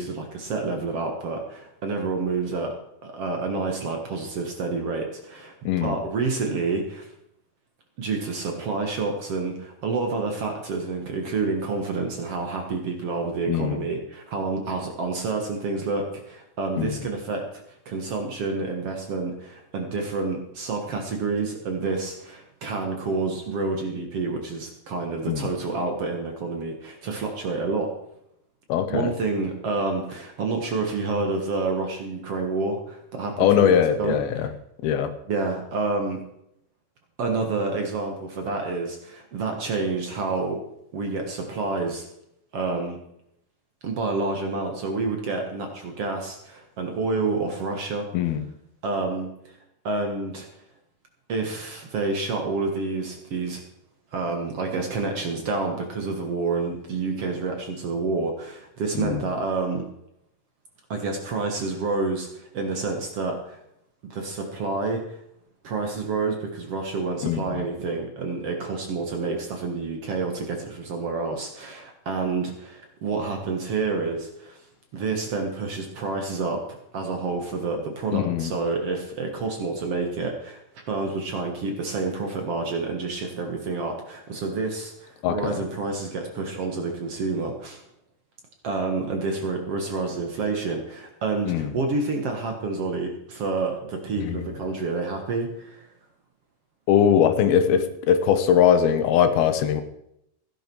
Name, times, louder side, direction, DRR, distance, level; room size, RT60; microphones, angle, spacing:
voice 1, 0.0-2.7 3.0-5.5 5.8-7.1 8.0-27.9 28.9-34.2 35.3-36.2 37.2-40.6 40.9-42.1 42.5-43.0 43.8-48.1 48.8-49.6 49.8-50.5 51.3-53.6 54.1-59.8 60.9-63.6 64.0-65.2 65.6-74.6 74.9-76.6 76.9-87.8 88.6-95.9, right 3 dB, 50° right, 3 dB, 2.0 m, -28 dB
voice 2, 5.6-6.0 13.5-13.8 16.8-17.0 25.3-25.5 28.7-29.1 33.4-34.5 34.8-35.1 48.1-48.4 59.0-59.3 67.2-67.6 78.1-78.5 85.2-85.6 91.5-91.7 94.2-94.5 96.9-99.8, left 9 dB, 85° left, 10 dB, 3.0 m, -21 dB
16.0 x 11.0 x 4.6 m, 0.78 s
omnidirectional pair, 4.2 m